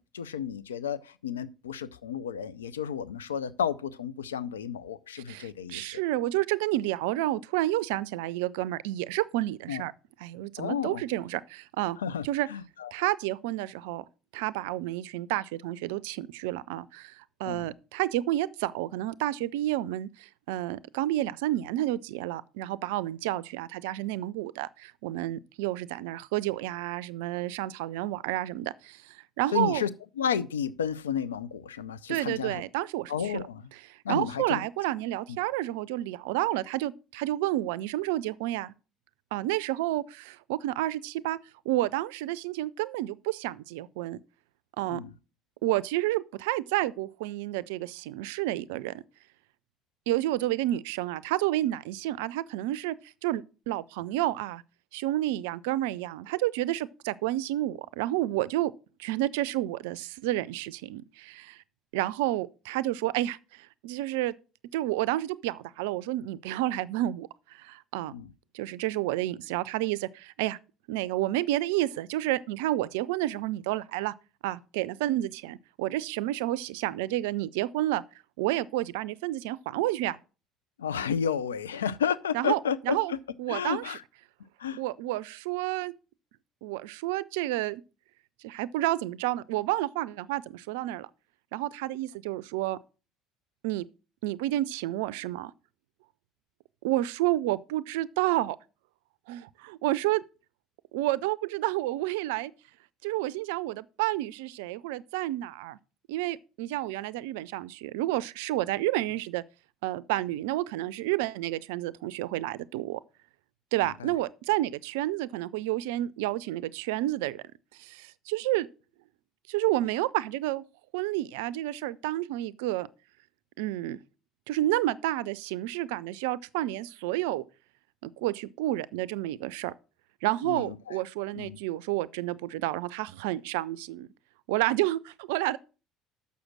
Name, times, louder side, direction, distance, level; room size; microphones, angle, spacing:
voice 1, 0.0-5.9 9.7-9.8 10.6-11.0 12.0-12.9 17.4-17.7 29.5-29.9 30.2-32.6 33.1-33.6 34.0-34.6 35.3-35.4 44.9-45.1 68.1-68.3 80.8-83.0 83.5-84.0 84.6-84.8 113.8-114.1 130.4-131.0 131.4-131.6, left 7 dB, 90° left, 0.5 m, -32 dB
voice 2, 5.3-9.9 10.2-12.0 12.2-12.5 12.9-14.0 14.3-29.8 32.1-33.4 33.7-38.7 39.3-41.4 41.7-44.2 44.8-45.0 45.6-49.0 50.1-54.6 54.9-58.7 59.0-61.6 61.9-64.4 64.7-68.1 68.5-70.6 70.9-74.1 74.4-78.0 78.4-80.2 82.3-83.1 83.4-84.0 84.8-85.9 86.6-87.8 88.4-91.1 91.5-92.8 93.6-93.9 94.2-95.5 96.8-98.6 99.3-100.2 100.9-102.5 103.0-105.8 106.1-109.4 109.8-113.0 113.7-117.4 117.7-118.7 119.5-120.6 120.9-122.9 123.6-124.0 124.5-127.4 128.0-129.7 130.2-134.1 134.5-135.6, right 16 dB, 75° right, 0.4 m, -30 dB
6.8 x 6.4 x 6.1 m
hypercardioid pair, 65°, 0 cm